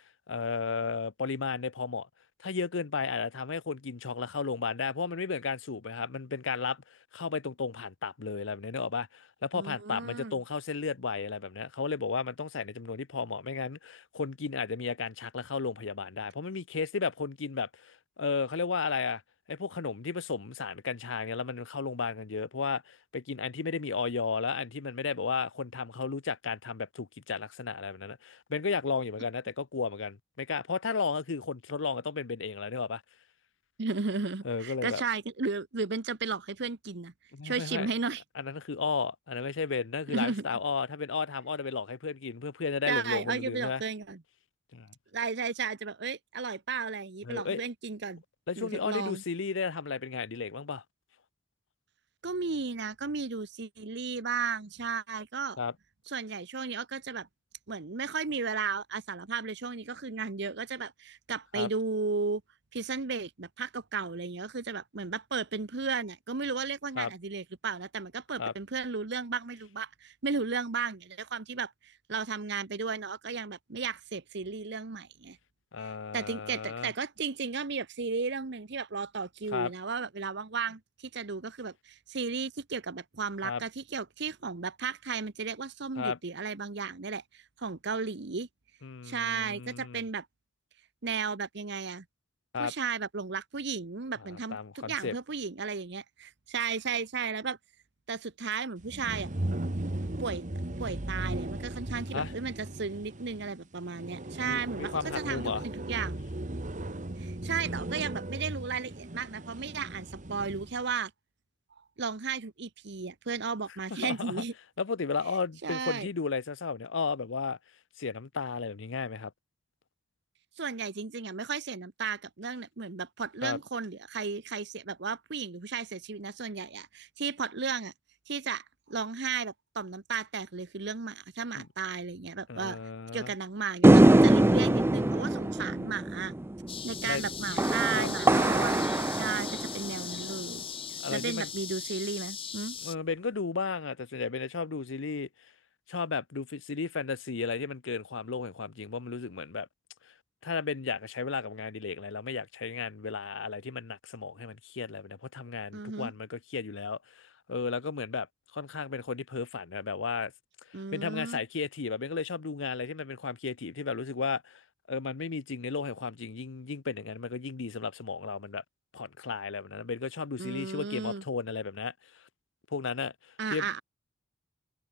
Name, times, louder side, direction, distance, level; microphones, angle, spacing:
voice 1, 0.3-2.1 2.4-6.8 7.1-19.2 19.5-33.0 34.4-35.0 37.3-37.9 38.4-43.8 44.7-44.9 47.2-47.6 48.5-50.8 55.6-55.7 61.5-61.7 67.0-67.1 68.4-68.5 75.7-76.9 79.5-79.7 83.4-83.6 86.0-86.2 88.8-90.0 92.5-92.7 94.2-95.1 102.1-102.3 104.4-105.6 113.9-114.4 114.8-117.6 118.0-119.3 123.4-123.6 131.5-131.7 132.5-133.3 137.0-137.2 137.9-138.1 141.0-141.5 142.8-145.3 145.9-149.7 150.4-158.3 158.5-160.3 160.7-164.6 164.9-168.6 168.9-171.9 172.7-173.1 173.5-173.7, left 5 dB, 75° left, 0.7 m, -33 dB
voice 2, 9.5-10.4 33.8-37.1 37.4-38.2 40.1-40.4 42.9-44.2 45.1-48.2 48.6-49.2 52.2-55.6 56.1-57.3 57.7-62.4 62.7-75.4 75.8-88.5 89.0-90.3 91.0-92.0 92.6-97.6 98.1-99.3 100.2-100.5 100.8-106.2 107.2-111.1 112.0-114.5 115.6-116.1 120.6-127.9 128.3-136.3 136.8-140.7 141.1-142.8 155.7-156.1 160.7-161.4 170.4-171.2 173.4-173.8, right 5 dB, 60° right, 1.0 m, -34 dB
sound 1, 98.8-110.8, right 1 dB, 40° right, 1.5 m, -37 dB
sound 2, 133.8-140.3, right 1 dB, 10° right, 0.5 m, -23 dB
sound 3, 136.7-143.0, left 8 dB, 30° left, 1.0 m, -39 dB
head